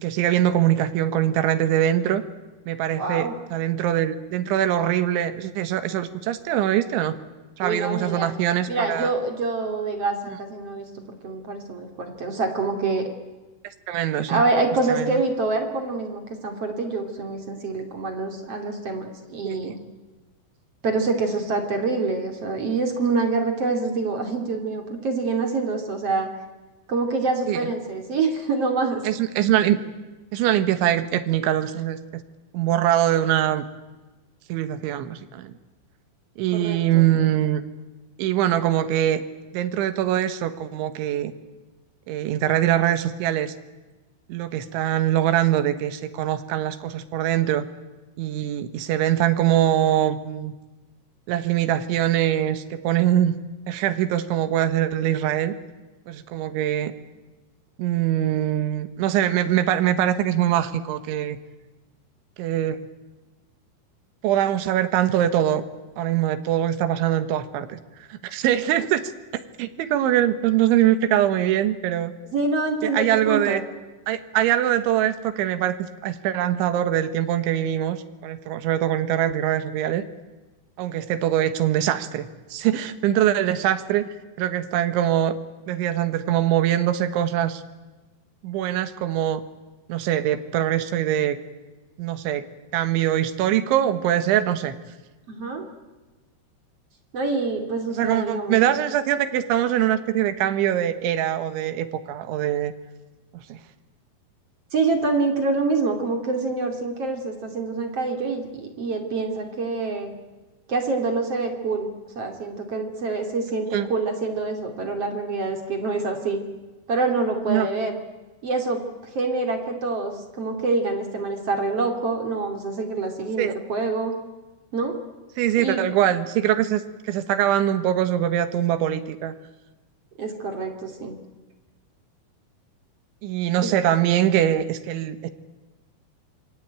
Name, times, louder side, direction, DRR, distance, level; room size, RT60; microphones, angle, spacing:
voice 1, 0.0-2.2 2.7-7.1 7.6-9.1 13.9-14.4 14.9-15.2 19.4-19.7 27.5-27.6 29.1-29.8 30.3-32.2 32.5-33.7 34.5-35.5 36.4-37.6 38.2-39.2 39.5-41.3 42.1-43.5 44.3-47.7 48.2-50.5 51.3-53.4 53.7-55.5 56.1-56.9 57.8-61.4 62.4-62.8 64.2-65.6 66.0-67.8 68.1-69.1 69.6-72.1 72.8-73.6 74.1-80.0 80.8-84.1 84.4-85.4 85.7-87.6 88.4-89.4 89.9-91.4 92.0-92.5 92.7-94.8 98.0-102.7 103.5-103.6 113.7-113.9 117.5-117.7 123.4-123.6 125.4-129.4 133.2-135.3, right 11 dB, 85° right, 11 dB, 3.8 m, -23 dB
voice 2, 2.9-3.4 7.6-8.3 8.7-10.9 11.2-13.1 14.3-19.8 20.8-26.3 26.9-29.0 36.5-37.3 72.2-73.7 95.3-95.6 97.1-98.6 104.7-110.1 110.7-111.9 112.1-116.4 116.9-118.0 118.4-124.1 124.7-124.9 125.6-125.9 130.2-131.2 133.6-133.7, right 3 dB, 40° right, 4 dB, 3.0 m, -26 dB
27.0 x 23.0 x 9.1 m, 1.2 s
omnidirectional pair, 5.3 m